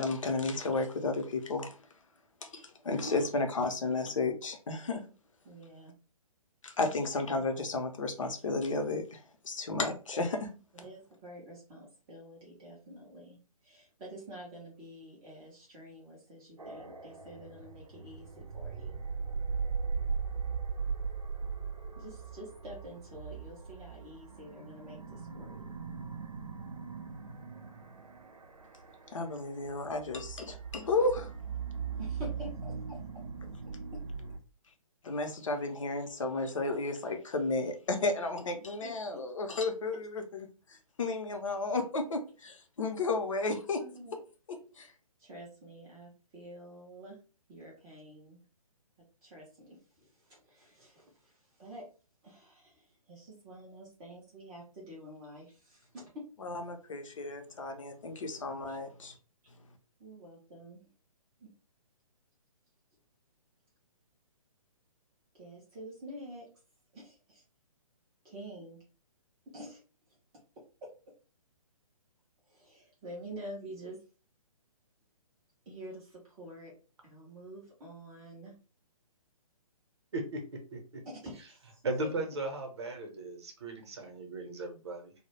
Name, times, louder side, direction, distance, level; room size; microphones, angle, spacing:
voice 1, 0.0-1.8 2.4-5.0 6.6-10.5 29.1-31.3 35.0-43.8 44.8-44.9 56.4-59.2, left 3 dB, 60° left, 0.6 m, -33 dB
voice 2, 5.4-5.9 10.7-13.4 13.6-19.0 21.9-25.7 32.0-33.0 33.9-34.0 38.8-38.9 43.8-44.2 45.2-47.2 47.5-48.4 49.2-51.9 52.2-56.2 58.7-58.8 60.0-60.9 61.4-61.5 65.3-66.5 66.9-67.4 68.2-68.8 69.5-69.8 70.8-70.9 72.5-74.0 75.7-76.7 77.0-78.5 81.0-81.8, equal, 10° right, 0.3 m, -48 dB
sound 1, 16.6-34.4, right 5 dB, 85° right, 0.4 m, -39 dB
voice 3, 80.1-81.0 81.8-85.1, right 2 dB, 45° right, 0.6 m, -37 dB
2.1 x 2.0 x 3.0 m
figure-of-eight pair, 130°, 19 cm